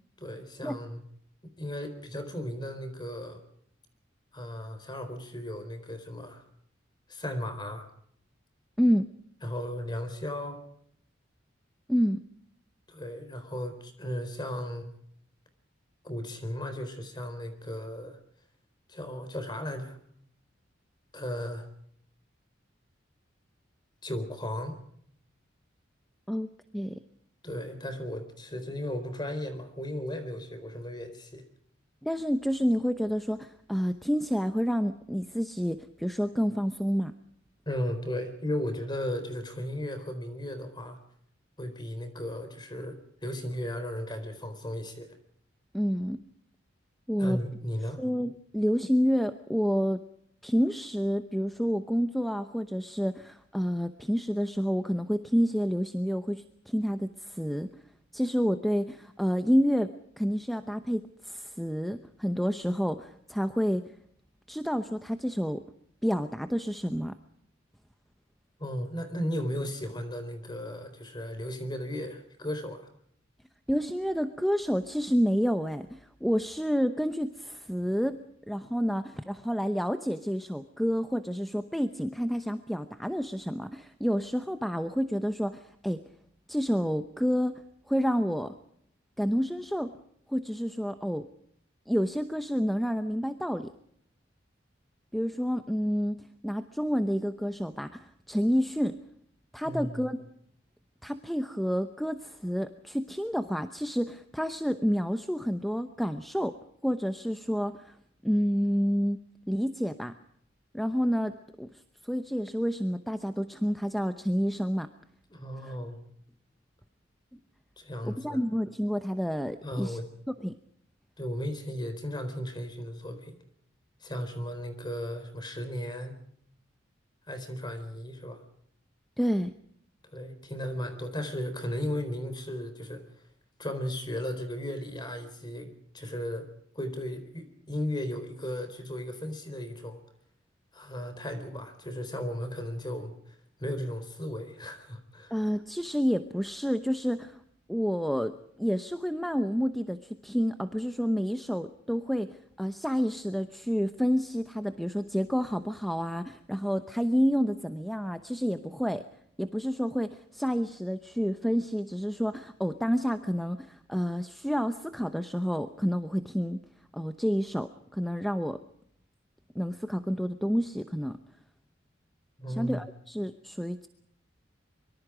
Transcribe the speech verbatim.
对，那像应该比较著名的那个，呃，萨尔湖区有那个什么赛马，嗯然后梁霄，嗯对，然后嗯，像古琴嘛，就是像那个叫叫啥来着？呃，酒狂。，OK。对，但是我其实因为我不专业嘛，我因为我也没有学过什么乐器。但是就是你会觉得说，呃，听起来会让你自己，比如说更放松嘛。嗯，对，因为我觉得就是纯音乐和民乐的话，会比那个就是流行乐要让人感觉放松一些。嗯。我比如嗯，你呢？说流行乐，我平时比如说我工作啊，或者是呃平时的时候，我可能会听一些流行乐，我会去听它的词。其实我对呃音乐肯定是要搭配词，很多时候才会知道说它这首表达的是什么。哦，那那你有没有喜欢的那个就是流行乐的乐歌手啊？流行乐的歌手其实没有哎，我是根据词，然后呢，然后来了解这首歌，或者是说背景，看他想表达的是什么。有时候吧，我会觉得说，哎，这首歌会让我感同身受，或者是说，哦，有些歌是能让人明白道理。比如说，嗯，拿中文的一个歌手吧，陈奕迅，他的歌，嗯，他配合歌词去听的话，其实他是描述很多感受，或者是说，嗯，理解吧。然后呢，所以这也是为什么大家都称他叫陈医生嘛。哦，这我不知道你有样子。没有听过他的一嗯，些我作品。对我们以前也经常听陈奕迅的作品，像什么那个什么《十年》《爱情转移》是吧？对。对，听的蛮多，但是可能因为您是就是专门学了这个乐理啊，以及就是会对乐音乐有一个去做一个分析的一种呃态度吧，就是像我们可能就没有这种思维。呃，其实也不是，就是我也是会漫无目的的去听，而不是说每一首都会呃下意识的去分析它的，比如说结构好不好啊，然后它音用的怎么样啊，其实也不会，也不是说会下意识的去分析，只是说哦当下可能呃需要思考的时候，可能我会听哦这一首，可能让我能思考更多的东西，可能相对而言嗯，是属于。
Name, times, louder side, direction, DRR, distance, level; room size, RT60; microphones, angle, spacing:
voice 1, 0.2-1.0 1.4-3.4 4.3-6.4 7.1-7.9 9.4-10.6 12.9-14.9 16.0-18.2 18.9-20.0 21.1-21.7 24.0-24.8 27.4-31.4 37.7-41.0 41.6-45.1 47.2-48.0 68.6-72.9 99.6-100.1 115.3-116.0 117.8-118.4 119.6-120.1 121.2-123.4 124.0-126.2 127.3-128.4 130.0-133.2 133.6-135.7 135.9-136.5 136.7-140.0 140.7-145.4 172.4-172.8, left 1 dB, 20° left, 9 dB, 4.2 m, -35 dB
voice 2, 8.8-9.1 11.9-12.2 26.3-26.5 26.7-27.0 32.0-37.1 45.7-46.2 47.1-47.4 48.0-50.0 50.4-57.7 58.1-63.8 64.5-65.6 66.0-67.1 73.7-78.2 78.5-86.0 86.5-87.5 87.9-88.5 89.2-89.9 90.3-91.3 91.9-93.7 95.1-96.2 96.4-99.0 99.5-100.2 101.0-106.5 106.8-108.0 108.2-109.2 109.5-110.1 110.7-111.7 112.1-114.9 118.0-120.0 120.4-120.5 129.2-129.5 145.3-147.4 147.7-159.0 159.4-166.6 166.9-168.6 169.5-171.2 172.5-173.9, equal, ahead, 9 dB, 0.8 m, -29 dB
24.5 x 23.5 x 5.0 m, 0.67 s
head